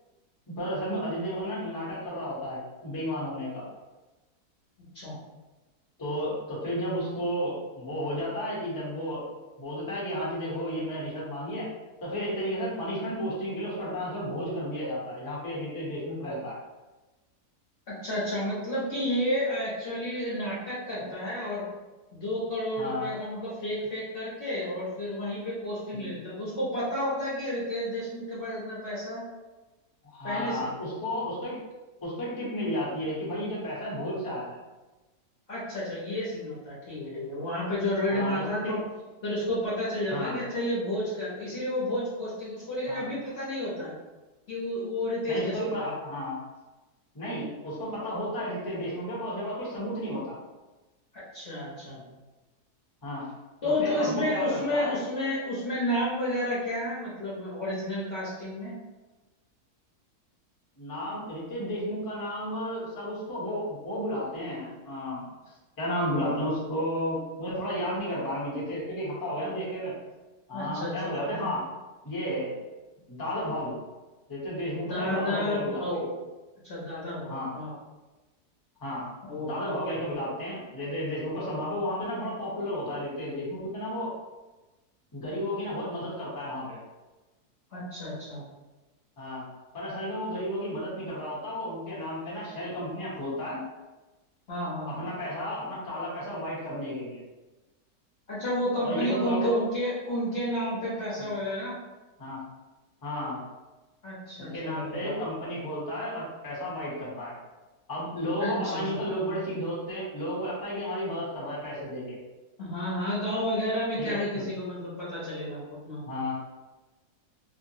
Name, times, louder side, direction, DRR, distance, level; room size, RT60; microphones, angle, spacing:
voice 1, 0.5-3.6 6.0-9.3 9.6-11.7 12.0-16.6 22.8-23.1 25.9-26.1 30.0-31.6 32.0-34.6 38.1-38.8 40.1-40.4 42.9-43.0 45.3-46.4 47.1-50.4 53.0-53.3 53.6-55.0 60.8-69.9 70.5-71.7 72.0-72.5 73.1-73.7 74.3-75.8 77.2-77.6 78.8-79.1 79.4-84.1 85.1-86.8 89.2-89.4 89.7-93.6 94.9-97.2 98.8-99.5 101.2-101.3 102.2-102.4 103.0-103.4 104.4-107.4 107.9-112.2 114.0-114.4 116.0-116.3, equal, 20° left, -8 dB, 0.8 m, -33 dB
voice 2, 18.0-21.6 22.1-29.2 30.2-30.7 35.5-38.8 39.2-43.9 44.5-45.6 45.8-45.9 51.1-52.0 53.6-58.7 70.5-71.3 74.8-76.1 76.6-77.8 79.2-80.0 87.7-88.4 94.5-95.1 98.3-101.7 104.0-105.2 108.4-108.8 112.6-115.6 115.8-116.0, left 1 dB, 50° left, -8 dB, 0.9 m, -31 dB
3.2 x 2.1 x 2.7 m, 1.1 s
omnidirectional pair, 1.6 m